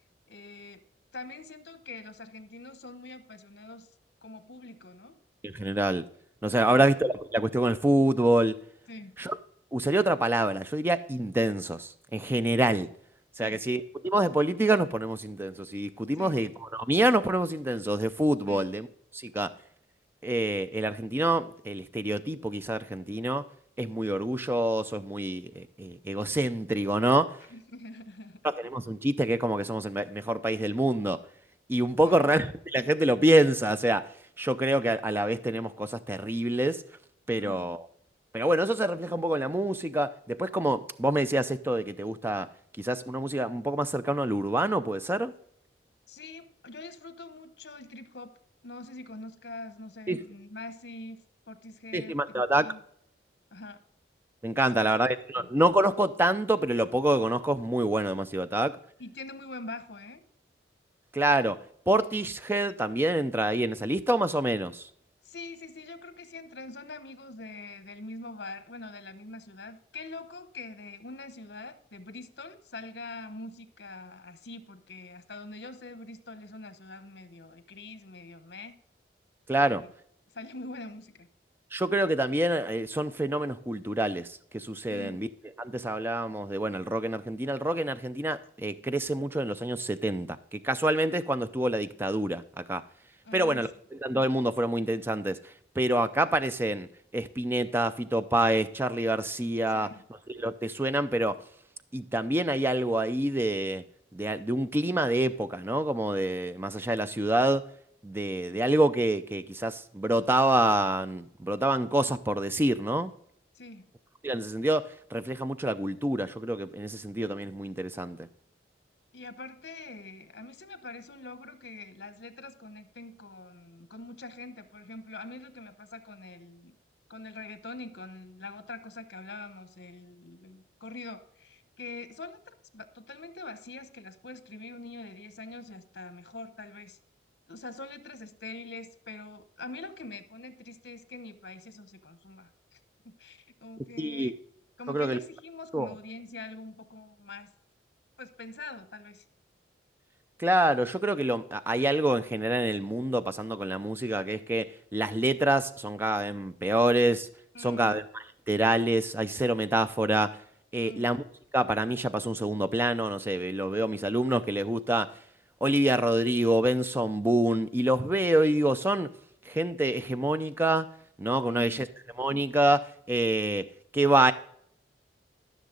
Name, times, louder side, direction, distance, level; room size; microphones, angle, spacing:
voice 1, 0.3-0.8 1.1-3.9 4.2-5.2 6.6-6.9 8.9-9.2 13.3-13.6 16.2-16.4 18.5-18.7 27.5-28.4 32.0-32.3 37.4-37.7 46.1-48.3 48.6-52.8 53.5-53.8 54.7-55.0 55.4-55.5 59.0-60.2 65.2-78.8 79.6-79.9 80.3-81.3 84.9-85.3 93.2-93.7 99.7-100.0 113.5-113.9 119.1-126.8 127.1-132.4 132.7-137.0 137.5-142.8 143.0-144.4 144.8-147.5 148.2-149.2 157.5-158.0 160.8-161.1 171.5-171.9, left 3 dB, 70° left, 1.0 m, -44 dB
voice 2, 5.4-6.0 6.4-8.6 9.2-9.4 9.7-12.9 13.4-18.9 19.1-19.5 20.2-23.4 23.8-27.3 28.6-31.2 31.7-34.1 34.4-36.8 37.3-37.8 38.3-42.5 42.8-45.3 50.1-50.2 51.9-52.7 54.4-58.8 61.1-61.6 61.9-64.9 79.5-79.8 81.7-85.3 85.6-92.8 93.3-95.4 95.8-96.9 97.1-99.9 100.4-101.4 101.9-103.8 104.1-107.6 108.0-113.1 114.2-118.3 144.0-144.3 144.9-145.2 145.7-145.9 150.4-157.3 157.6-158.0 158.5-160.3 160.7-161.2 161.5-165.1 165.6-169.1 169.5-170.9 171.2-171.9 172.1-173.6 173.9-174.3, right 1 dB, 10° right, 0.4 m, -26 dB
13.0 x 6.5 x 3.8 m
head